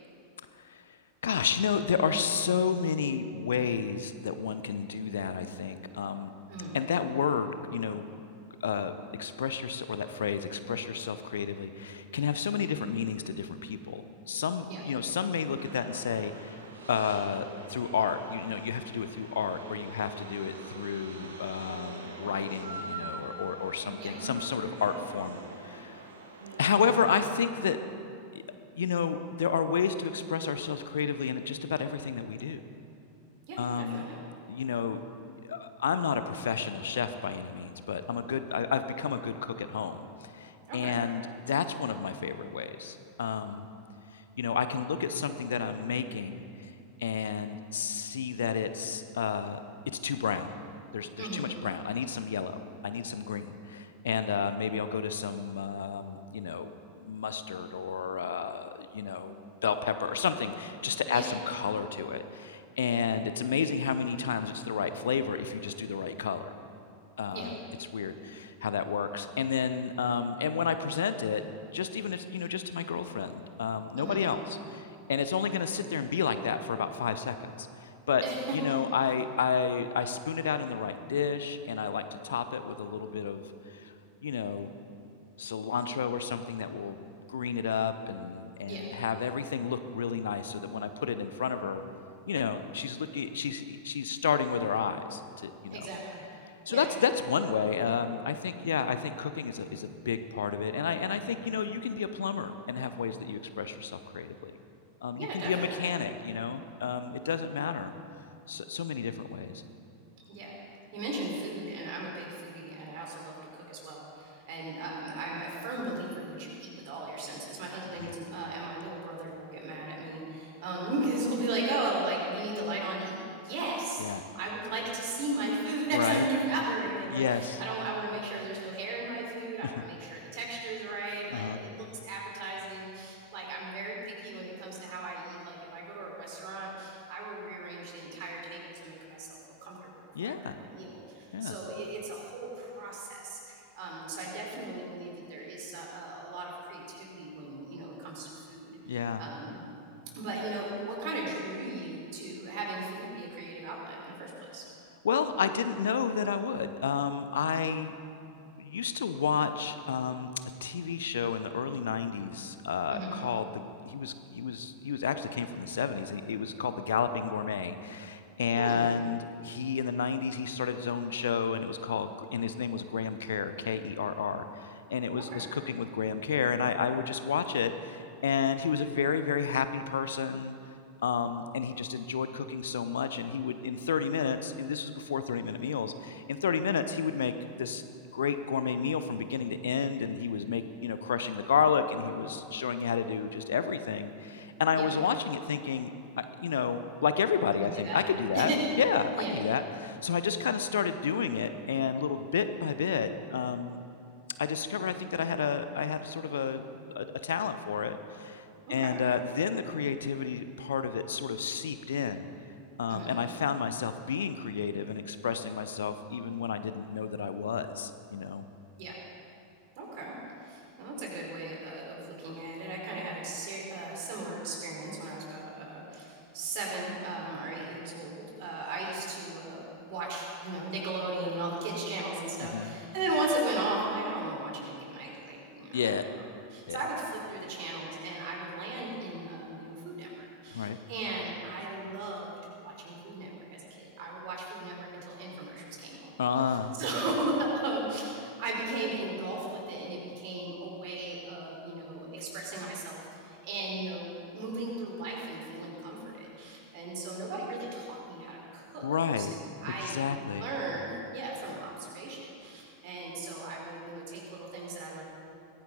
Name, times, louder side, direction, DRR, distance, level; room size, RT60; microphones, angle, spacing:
voice 1, 1.2-6.3 6.7-8.1 8.6-16.6 16.9-26.0 26.6-27.8 28.8-32.6 33.6-34.0 34.5-35.0 35.5-43.7 44.1-46.7 47.0-49.6 50.0-50.5 50.9-56.7 57.0-59.4 59.6-66.5 67.2-67.5 67.9-71.4 71.7-78.2 78.5-83.9 84.2-84.7 85.4-91.8 92.3-95.8 96.7-104.6 105.0-107.9 108.5-109.5 118.0-118.1 124.0-124.2 125.9-126.3 127.1-127.6 129.6-129.7 131.3-131.6 140.1-140.6 141.3-141.6 148.9-149.2 155.0-158.0 158.6-160.3 160.6-180.5 181.0-187.3 187.6-187.8 188.1-203.8 204.4-206.6 206.9-212.3 212.8-218.4 232.5-232.7 235.7-236.0 236.7-236.8 240.5-240.8 246.2-246.7 258.8-259.3 259.8-260.5, left 7 dB, 65° left, 12 dB, 0.7 m, -31 dB
sound 1, 15.6-27.1, right 3 dB, 70° right, 1.8 m, -43 dB
voice 2, 33.5-34.2 40.7-41.0 51.2-51.5 61.1-61.3 67.3-67.5 74.0-74.2 78.2-78.4 88.6-88.9 95.7-96.2 96.7-96.9 105.2-105.9 110.2-110.6 110.9-148.8 149.2-149.6 150.1-154.7 162.9-163.1 168.6-168.9 175.1-175.4 194.7-194.9 197.6-198.0 198.3-198.6 199.2-199.4 208.7-209.0 212.9-213.1 218.8-219.0 219.8-220.1 220.4-236.0 236.5-246.1 246.4-258.8 259.2-259.3 259.6-265.0, right 2 dB, 50° right, -1 dB, 4.6 m, -36 dB
22.0 x 16.5 x 4.0 m, 2.6 s
figure-of-eight pair, 90°, 0 cm